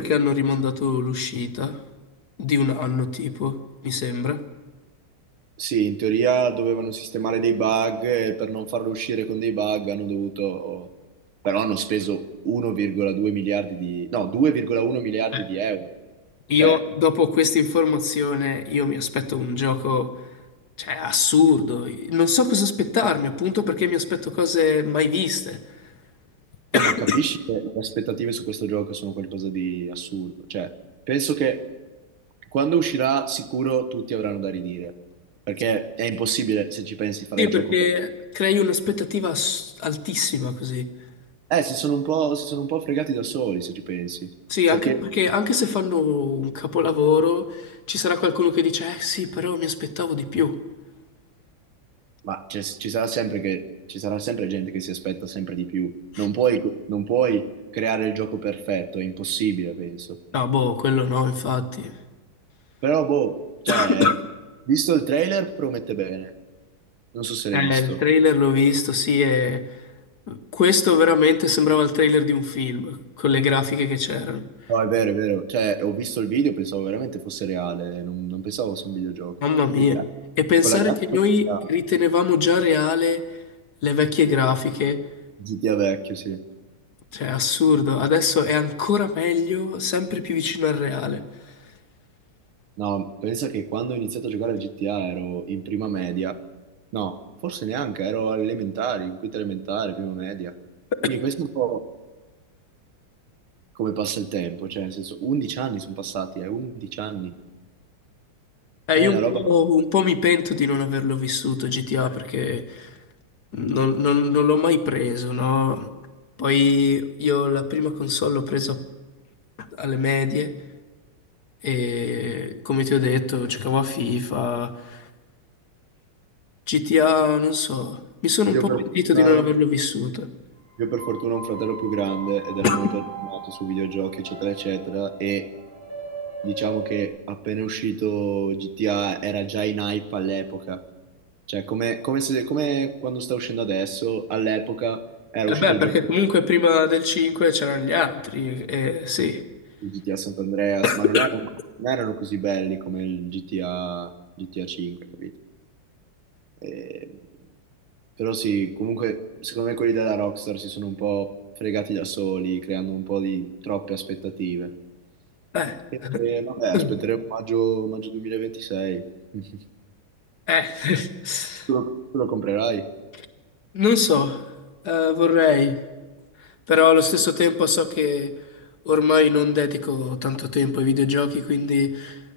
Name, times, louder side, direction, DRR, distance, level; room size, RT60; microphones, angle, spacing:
voice 1, 0.0-1.8 2.4-3.6 3.8-4.4 15.3-15.4 16.5-20.1 20.8-25.6 26.7-27.2 37.4-38.1 38.3-40.8 44.5-50.5 56.2-56.3 60.3-61.9 63.7-64.2 67.5-69.6 70.3-74.4 79.4-80.0 80.4-83.2 83.8-85.0 87.1-91.2 108.9-112.9 113.5-115.9 116.4-118.8 119.8-120.5 121.6-125.0 126.7-128.6 128.9-130.3 132.6-132.8 145.5-149.4 150.8-151.3 165.5-165.8 166.0-166.2 166.7-166.9 170.5-171.7 173.7-174.4 174.8-175.8 176.7-178.3 178.9-182.2, left 6 dB, 55° left, 10 dB, 1.5 m, -21 dB
voice 2, 5.6-10.9 11.4-15.9 16.6-16.8 26.7-30.7 31.1-31.6 32.5-34.9 35.5-37.6 41.5-44.3 44.7-45.0 52.2-53.6 53.9-55.9 56.2-57.5 57.7-60.2 62.8-63.4 63.6-64.1 64.7-66.3 67.1-68.0 74.7-79.4 79.8-80.0 80.6-81.0 81.5-81.6 85.4-86.4 92.8-96.4 96.9-97.2 97.4-100.5 101.1-101.8 103.8-107.3 109.0-109.4 128.5-128.8 129.1-129.5 130.8-133.0 133.3-135.5 136.4-140.8 141.5-145.0 145.3-145.9 149.8-151.4 151.8-154.1 154.4-155.3 156.6-157.1 158.2-161.3 161.6-164.7 166.2-169.0 169.3-169.5 171.7-172.9, right 7 dB, 80° right, 11 dB, 2.1 m, -26 dB
sound 1, 130.8-137.0, right 3 dB, 45° right, 5.5 m, -36 dB
26.5 x 19.0 x 6.9 m, 1.2 s
omnidirectional pair, 2.3 m